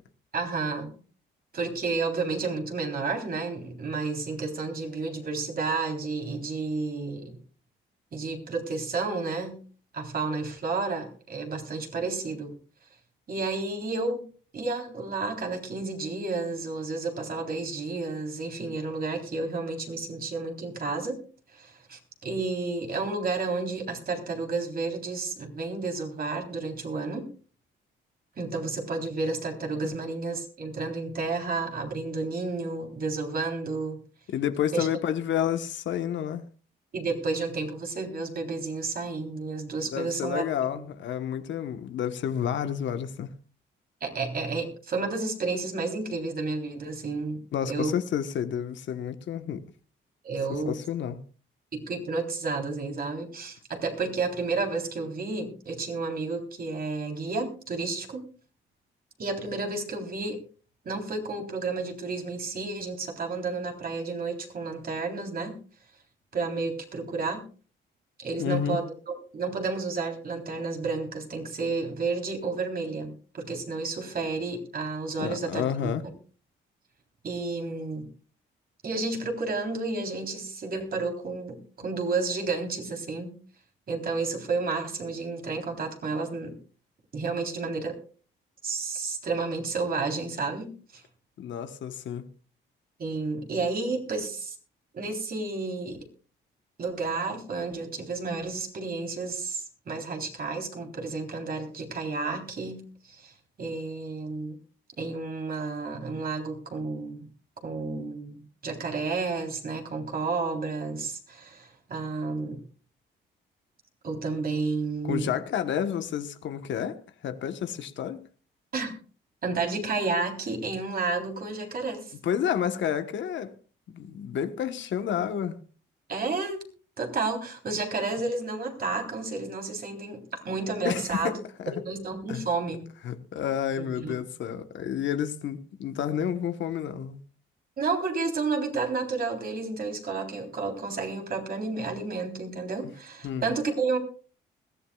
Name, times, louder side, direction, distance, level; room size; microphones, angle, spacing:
voice 1, 0.3-1.0 1.5-7.3 8.1-9.6 9.9-12.5 13.3-14.2 14.5-21.2 21.5-27.3 28.4-34.0 34.7-34.9 36.9-40.4 44.0-47.4 47.7-47.9 50.2-50.8 51.7-58.3 59.2-60.4 60.8-65.6 66.3-67.4 68.2-75.9 77.2-78.1 78.8-83.4 83.9-86.6 87.1-88.0 88.6-91.0 93.0-94.6 94.9-96.1 96.8-104.6 105.0-107.3 107.6-112.6 114.0-115.3 118.7-118.9 119.4-122.1 126.1-126.6 127.0-131.4 131.9-132.8 133.8-134.1 137.8-144.0, right 3 dB, 45° right, 3.6 m, -31 dB
voice 2, 34.3-36.4 39.9-43.3 47.5-49.6 50.6-51.2 68.4-68.8 75.2-76.0 91.4-92.3 115.1-118.3 122.2-123.5 123.9-125.6 130.8-131.7 132.3-132.4 133.0-137.2 142.8-142.9 143.2-143.5, left 9 dB, 70° left, 1.2 m, -30 dB
21.5 x 14.5 x 2.4 m
cardioid pair, 90°, 20 cm